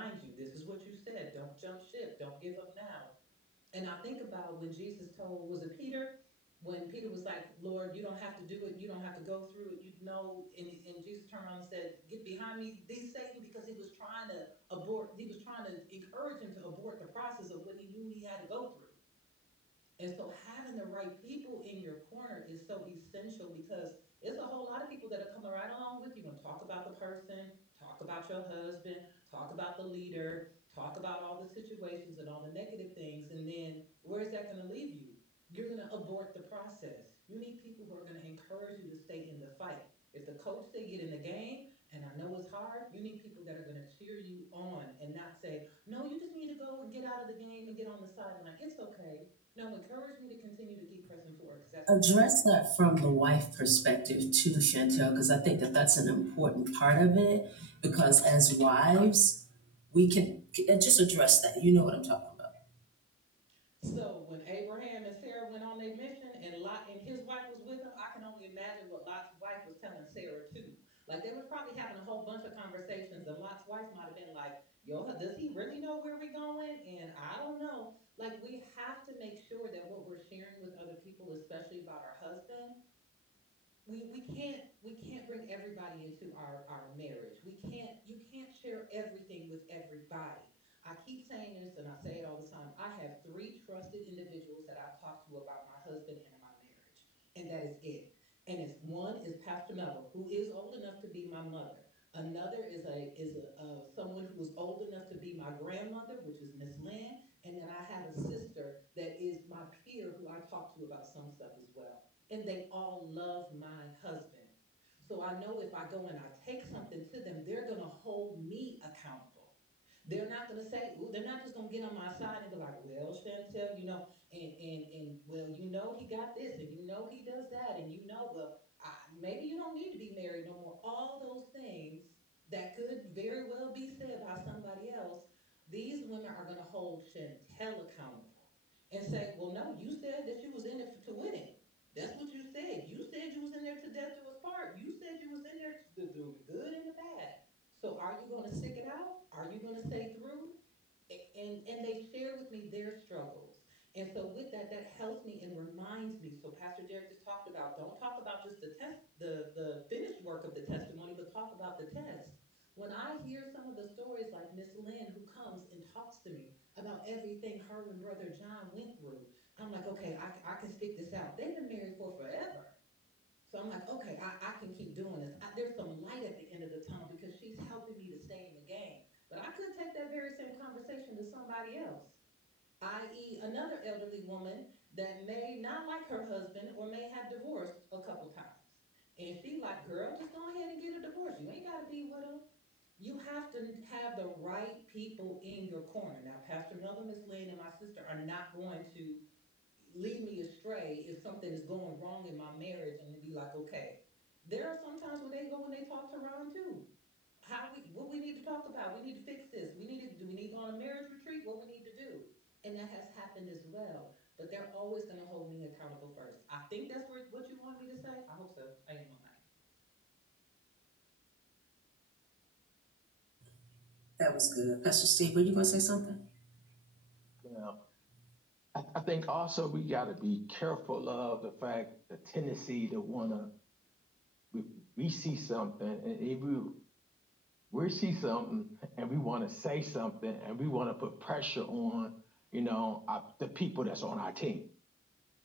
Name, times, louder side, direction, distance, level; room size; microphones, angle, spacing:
voice 1, 0.0-3.1 3.7-6.1 6.6-14.4 14.7-18.9 20.0-23.9 24.2-27.5 27.7-30.4 30.7-35.1 35.5-39.8 40.1-41.6 41.9-49.3 49.5-52.2 63.8-74.5 74.8-77.9 78.2-82.7 83.9-96.8 97.3-98.0 98.5-101.8 102.1-112.0 112.3-114.5 114.8-119.5 119.9-128.5 128.8-132.0 132.5-135.2 135.7-138.4 138.9-141.5 141.9-147.3 147.7-150.5 151.1-162.3 162.8-166.5 166.7-172.7 173.5-179.0 179.3-182.0 182.8-184.6 184.9-188.5 189.2-192.4 193.0-199.2 199.9-203.9 204.4-206.8 207.4-212.3 212.6-214.1 214.4-219.3, right 1 dB, 35° right, 7.4 m, -45 dB
voice 2, 51.9-59.4 59.9-62.5 224.2-226.2, right 4 dB, 70° right, 1.9 m, -27 dB
voice 3, 228.7-231.9 232.3-233.5 234.5-234.6 235.0-236.7 237.7-238.6 239.0-242.1 242.5-244.6, equal, 10° right, 2.0 m, -37 dB
20.0 x 15.0 x 3.1 m
head